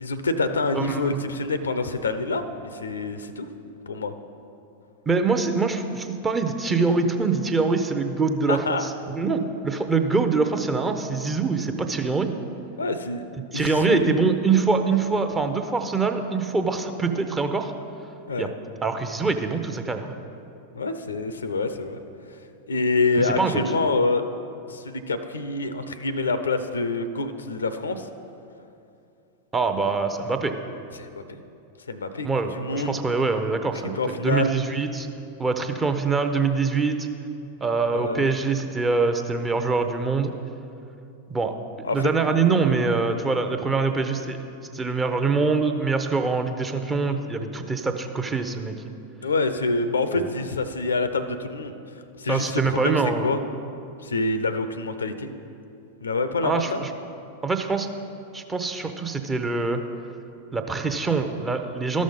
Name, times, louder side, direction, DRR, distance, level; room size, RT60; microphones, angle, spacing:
voice 1, 0.0-3.5 3.9-4.1 8.5-8.9 12.8-13.2 13.5-14.0 18.3-18.5 20.7-22.0 22.7-24.2 24.7-28.1 30.9-31.4 31.9-33.0 33.9-34.5 37.9-38.2 41.8-42.1 49.2-51.7 52.2-53.4 54.0-55.3 56.0-56.8, left 3 dB, 70° left, 11 dB, 0.5 m, -26 dB
voice 2, 0.7-1.1 5.1-12.3 13.5-17.7 18.4-18.5 18.8-20.1 23.2-23.6 29.5-30.5 32.2-35.1 35.4-37.1 37.6-40.3 41.3-41.5 41.9-44.4 44.7-48.8 50.1-50.3 52.3-53.3 56.4-56.9 57.4-57.9 58.3-59.8 60.5-62.0, right 4 dB, 15° right, 7 dB, 0.7 m, -24 dB
13.0 x 6.3 x 5.3 m, 2.7 s
figure-of-eight pair, 90°, 0 cm